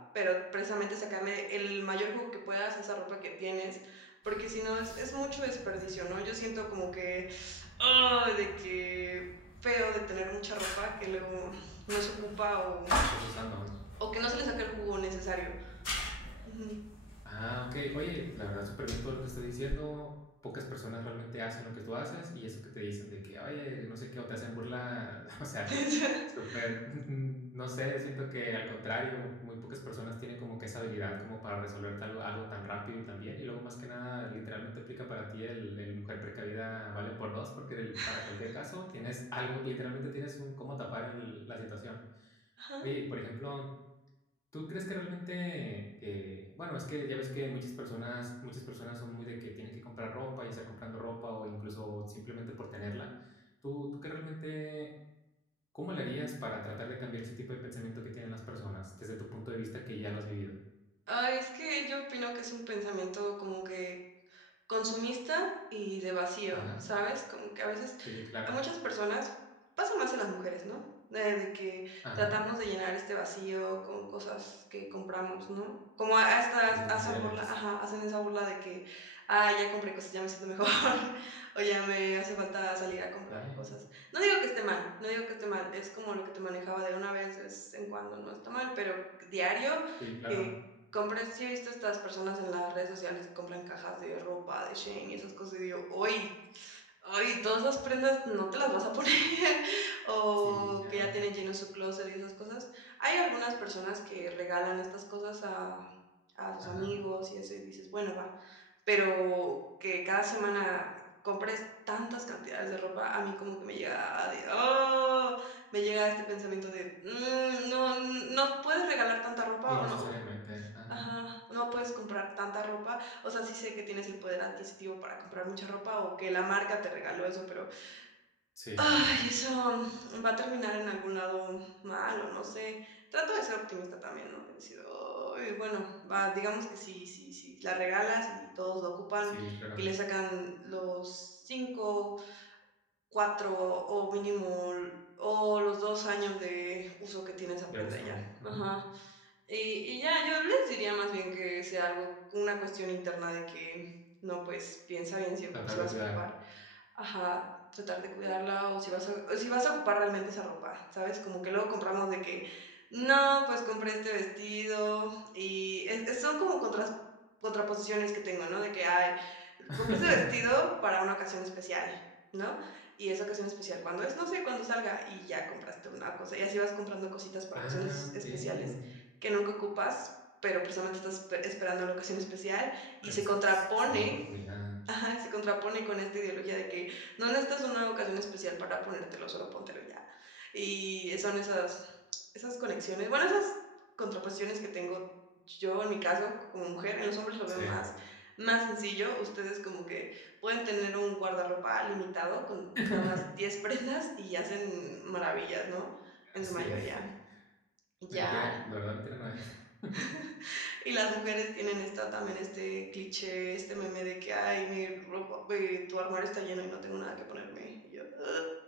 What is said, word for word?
pero precisamente sacarle el mayor jugo que puedas a esa ropa que tienes, porque si no es es mucho desperdicio, ¿no? Yo siento como que, ay, de que feo de tener mucha ropa que luego no se ocupa o o que no se le saca el jugo necesario. Ujú. Ah, ok. Oye, la verdad, súper bien todo lo que estás diciendo. Pocas personas realmente hacen lo que tú haces y eso que te dicen de que, oye, no sé qué, o te hacen burla, o sea, súper, no sé, siento que al contrario, muy pocas personas tienen como que esa habilidad como para resolver algo, algo tan rápido y tan bien. Y luego, más que nada, literalmente aplica para ti el, el mujer precavida vale por dos, porque el- para cualquier caso tienes algo, literalmente tienes un cómo tapar el- la situación. Ajá. Oye, por ejemplo, ¿tú crees que realmente, eh, bueno, es que ya ves que muchas personas, muchas personas son muy de que tienen que comprar ropa, ya sea comprando ropa o incluso simplemente por tenerla? ¿Tú, tú qué realmente, cómo le harías para tratar de cambiar ese tipo de pensamiento que tienen las personas desde tu punto de vista que ya lo has vivido? Ay, es que yo opino que es un pensamiento como que consumista y de vacío, Ajá, ¿sabes? Como que a veces sí, a claro. muchas personas, pasa más en las mujeres, ¿no? De de que Ajá, tratamos de llenar este vacío con cosas que compramos, ¿no? Como a- hasta cositas hacen burla materiales. ajá, hacen esa burla de que: "Ay, ya compré cosas, ya me siento mejor", o "Ya me hace falta salir a comprar Ok, cosas". No digo que esté mal, no digo que esté mal, es como lo que te manejaba de una vez de vez en cuando, no está mal, pero diario sí, que claro. compres sí he visto estas personas en las redes sociales que compran cajas de ropa de Shein y esas cosas, y digo: "Oy, ay, todas esas prendas no te las vas a poner", Sí, o que ya claro. tienen lleno su closet y esas cosas. Hay algunas personas que regalan estas cosas a a sus Ajá. amigos y eso, y dices: "Bueno, va", pero que cada semana compres tantas cantidades de ropa, a mí como que me llega de, oh, me llega este pensamiento de, mm, no, no puedes regalar tanta ropa o no Innecesariamente. Ajá. ajá, no puedes comprar tanta ropa. O sea, sí sé que tienes el poder adquisitivo para comprar mucha ropa o que la marca te regaló eso, pero, Sí, claro. ay, eso mm, va a terminar en algún lado mal o no sé. Trato de ser optimista también, ¿no? Y decir: "Ay, bueno, va, digamos que sí, sí, sí, la regalas y todos lo ocupan, Sí, que claro. le sacan los cinco cuatro o mínimo l o los dos años de uso que tiene esa De prenda y ya". uso. Ujú. Ajá. Y y ya, yo les diría más bien que sea algo una cuestión interna de que no, pues, piensa bien si ocu si Tratar de vas a cuidar. ocupar ajá, tratar de cuidarla o si vas a o si vas a ocupar realmente esa ropa, ¿sabes? Como que luego compramos de que: "No, pues compré este vestido", y es es son como contras contraposiciones que tengo, ¿no? De que: "Ay, compré ese vestido para una ocasión especial", ¿no? Y esa ocasión especial, cuando es? No sé, cuando salga, y ya compraste una cosa, y así vas comprando cositas para Ah, ocasiones especiales okey. que nunca ocupas, pero precisamente estás espe esperando la ocasión especial, y se Es segunda contrapone oportunidad. ajá, y se contrapone con esta ideología de que no necesitas una ocasión especial para ponértelo, solo póntelo y ya. Y son esas esas conexiones, bueno, esas contraposiciones que tengo yo en mi caso como mujer, en los hombres lo veo Sí. más más sencillo, ustedes como que pueden tener un guardarropa limitado con nada más diez prendas y hacen maravillas, ¿no? En su Sí. mayoría. Es Ya que verdaderamente no es. y las mujeres tienen esta también este cliché, este meme de que: "Ay, mi ropa mi tu armario está lleno y no tengo nada que ponerme", y yo: "Ugh".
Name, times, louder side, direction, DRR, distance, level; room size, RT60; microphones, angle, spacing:
voice 1, 0.1-9.2 9.6-13.0 14.0-15.8 16.5-16.8 25.7-26.6 37.9-38.3 42.6-42.9 61.1-64.0 64.3-68.2 68.5-69.3 69.8-70.8 71.1-90.0 90.3-90.5 90.9-105.9 106.4-110.9 111.2-111.6 111.9-120.2 120.9-128.1 128.8-142.6 143.1-144.9 145.2-148.2 148.4-149.2 149.5-153.9 154.2-155.5 155.8-156.3 156.6-157.5 157.7-166.9 167.4-172.0 172.3-180.1 180.4-184.2 184.9-191.9 192.3-193.5 194.0-195.0 195.5-197.8 198.1-202.7 202.9-207.0 208.0-208.6 209.4-209.5 209.9-218.4, right 2 dB, 60° right, 2 dB, 0.4 m, -34 dB
sound 1, 4.2-19.7, equal, 70° left, 1.2 m, -42 dB
voice 2, 12.9-13.7 17.2-20.1 20.4-25.7 26.4-42.3 42.8-43.7 44.5-54.9 55.7-60.6 66.5-66.9 68.0-68.6 72.0-72.3 76.7-77.5 83.3-83.7 90.0-90.5 100.4-101.2 106.6-106.9 119.7-121.1 128.6-128.9 139.3-139.8 147.7-148.6 155.5-156.2 169.7-170.3 177.5-178.8 183.0-183.2 183.9-184.8 197.5-197.8 202.8-203.2 206.4-207.4 208.1-210.1, equal, 15° left, -3 dB, 0.4 m, -40 dB
2.8 x 2.0 x 2.4 m, 0.97 s
head